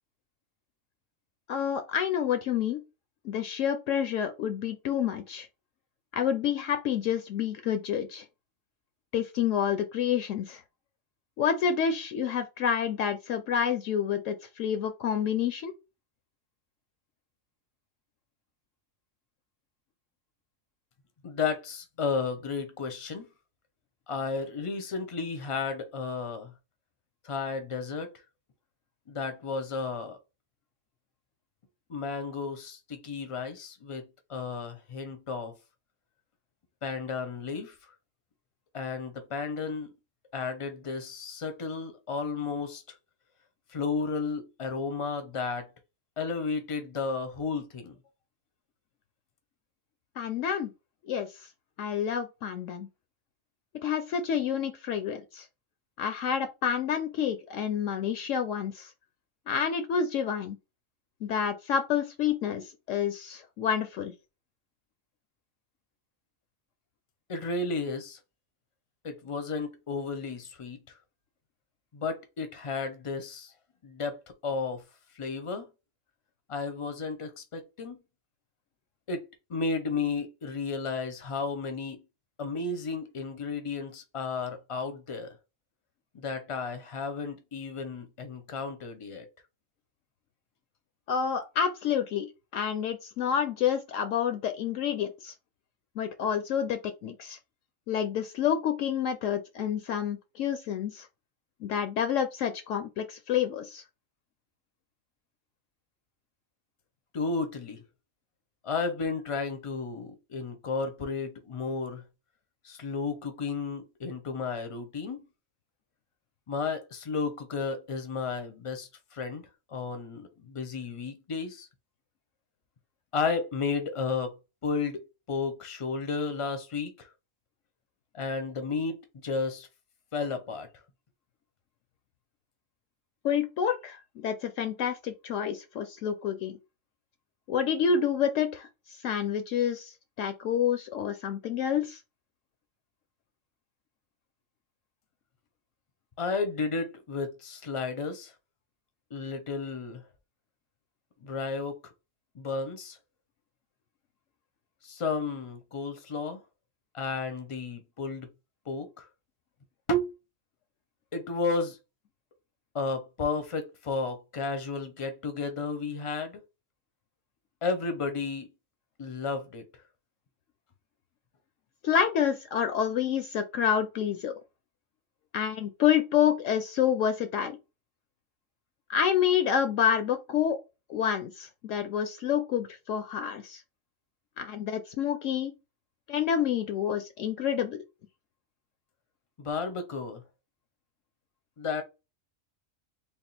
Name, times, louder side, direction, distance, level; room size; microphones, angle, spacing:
voice 1, 1.5-2.8 3.2-5.5 6.1-8.3 9.1-10.6 11.4-15.7 50.2-50.7 51.1-51.5 51.8-52.9 53.8-55.5 56.0-58.9 59.5-60.6 61.2-64.1 91.1-92.3 92.5-95.3 96.0-97.4 97.9-101.1 101.6-103.8 133.2-136.6 137.5-138.7 139.0-142.0 171.8-174.3 175.3-177.6 178.9-180.6 180.9-183.6 184.4-185.5 186.1-187.8, left 8 dB, 75° left, 0.9 m, -28 dB
voice 2, 21.2-23.3 24.1-26.5 27.2-28.1 29.1-30.2 31.9-35.6 36.8-37.7 38.7-39.9 40.3-42.8 43.7-45.7 46.2-48.0 67.3-68.2 69.0-70.8 71.9-73.5 73.8-74.8 75.2-75.7 76.5-78.0 79.1-79.2 79.5-82.0 82.4-85.3 86.1-89.3 107.1-107.8 108.6-112.0 112.6-115.3 116.5-119.4 119.7-121.7 123.1-124.4 124.6-127.1 128.1-129.7 130.1-130.7 146.2-148.3 149.1-150.0 151.2-151.8 152.3-153.0 154.8-156.4 156.9-158.3 158.7-159.1 159.9-160.1 161.1-161.8 162.7-166.4 167.6-168.5 169.0-169.7 189.4-190.2 191.6-191.8, left 4 dB, 35° left, 0.5 m, -33 dB
3.6 x 2.4 x 3.9 m
omnidirectional pair, 1.4 m